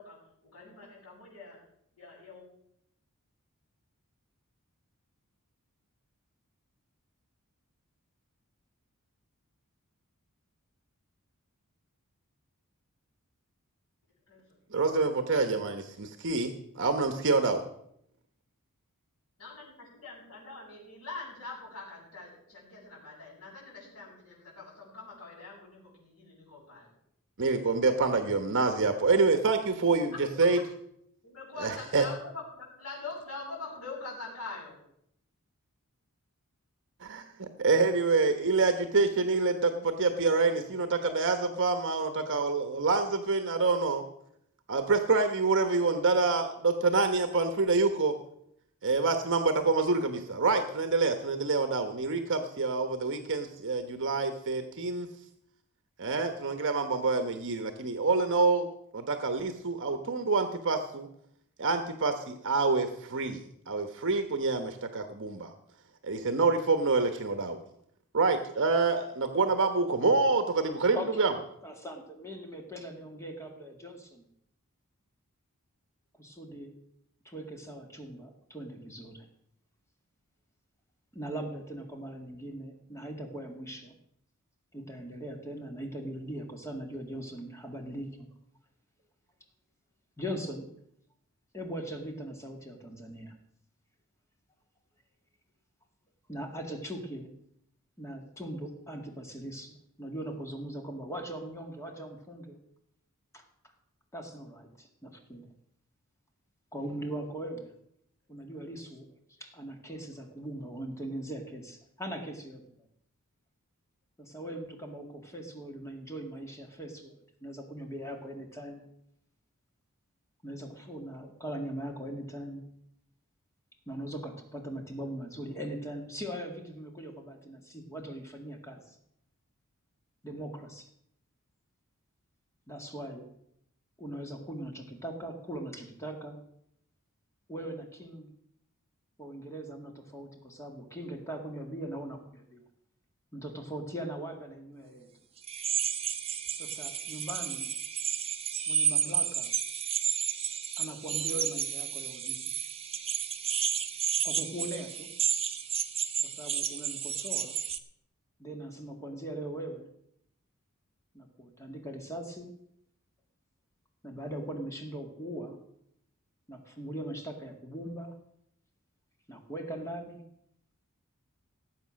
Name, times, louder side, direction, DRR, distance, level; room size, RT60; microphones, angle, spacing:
voice 1, 0.0-1.6 2.0-2.4 14.3-14.6 19.4-26.9 30.1-30.2 31.2-34.8, left 3 dB, 75° left, -9 dB, 7.6 m, -44 dB
voice 2, 14.7-17.6 27.4-30.6 31.6-32.0 37.0-44.0 44.7-48.1 48.8-55.1 56.0-58.7 58.9-61.1 61.6-65.5 66.0-67.6 68.1-71.3, right 3 dB, 60° right, 7 dB, 1.1 m, -27 dB
voice 3, 71.6-74.3 76.1-76.7 77.2-79.3 81.1-84.0 84.7-88.3 90.2-90.7 91.5-93.3 96.3-97.3 98.0-102.6 103.3-103.4 104.1-105.5 106.7-107.7 108.3-112.9 114.2-118.8 120.4-122.6 123.9-129.0 130.2-130.9 132.7-133.3 134.0-136.4 137.5-138.3 139.2-142.6 143.3-145.1 146.6-147.7 148.7-149.5 150.8-152.4 154.2-155.1 156.2-157.5 158.4-159.9 161.1-162.5 164.0-165.6 166.5-168.1 169.3-170.2, right 1 dB, 15° left, 3 dB, 2.0 m, -40 dB
sound 1, 145.4-157.8, right 8 dB, 25° right, 1.0 m, -31 dB
18.5 x 8.2 x 6.4 m, 0.73 s
head